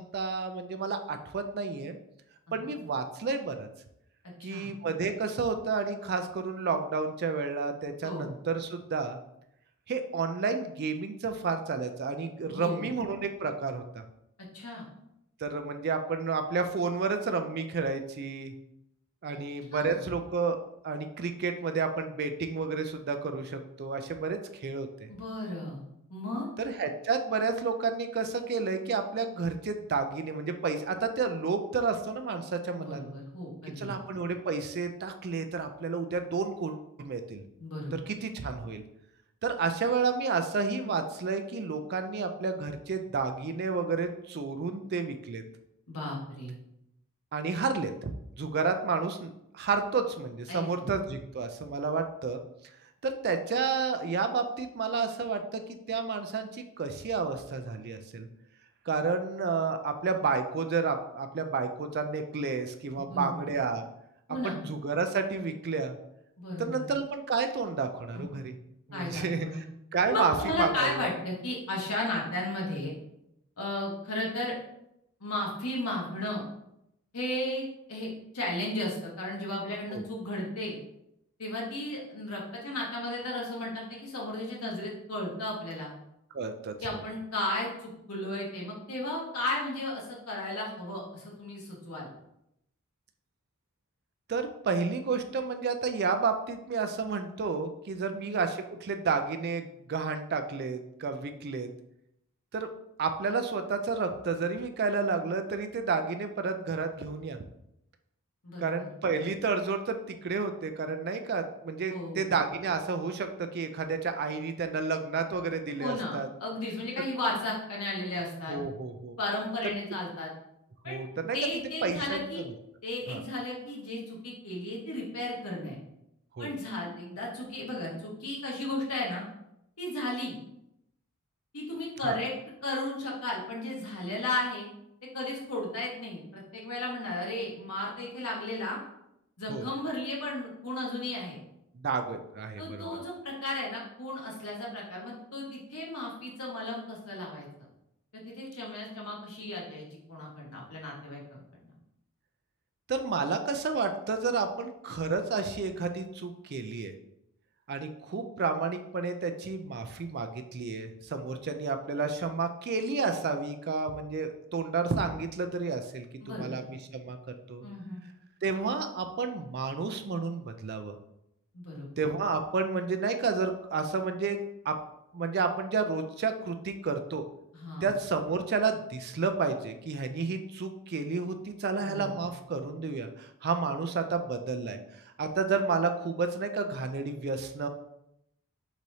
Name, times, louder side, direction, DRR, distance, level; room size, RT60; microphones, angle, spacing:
voice 1, 0.0-2.0 2.5-3.7 4.4-9.2 9.9-14.0 15.4-18.5 19.2-20.6 20.8-25.1 26.6-33.0 33.8-37.4 37.9-38.8 39.4-45.4 47.3-52.4 53.0-58.3 58.9-63.8 64.4-66.0 66.6-68.5 68.9-69.6 69.9-71.0 79.9-80.0 86.3-87.0 94.3-101.7 102.5-102.7 103.0-107.4 108.6-116.3 118.5-119.2 120.9-121.4 121.8-122.5 123.1-123.2 126.4-126.5 132.0-132.2 139.5-139.7 141.7-143.0 152.9-156.9 157.7-167.2 167.5-167.6 168.4-171.0 172.0-174.7 175.1-177.2 177.8-187.7, right 4 dB, 45° right, 8 dB, 0.4 m, -31 dB
voice 2, 2.5-2.8 4.5-4.7 8.0-8.3 12.5-12.9 14.5-14.8 19.7-20.1 25.1-25.8 26.1-26.5 32.8-34.0 37.6-37.9 45.9-46.6 50.5-50.9 63.1-63.5 64.3-64.6 66.4-66.8 68.1-68.2 68.9-69.6 70.0-72.9 73.6-74.5 75.2-76.4 77.1-80.8 81.4-85.9 86.8-92.1 98.0-98.2 108.4-108.9 111.9-112.3 115.8-118.6 119.2-120.3 120.8-121.0 121.3-122.4 122.8-125.8 126.4-129.2 129.8-130.4 131.5-132.3 132.6-134.7 135.1-138.8 139.4-141.4 142.6-147.5 148.1-151.4 166.2-166.7 167.6-168.0 171.5-171.9 177.5-177.9 181.8-182.1, left 1 dB, 85° left, -2 dB, 1.4 m, -35 dB
4.7 x 4.0 x 2.8 m, 0.79 s
head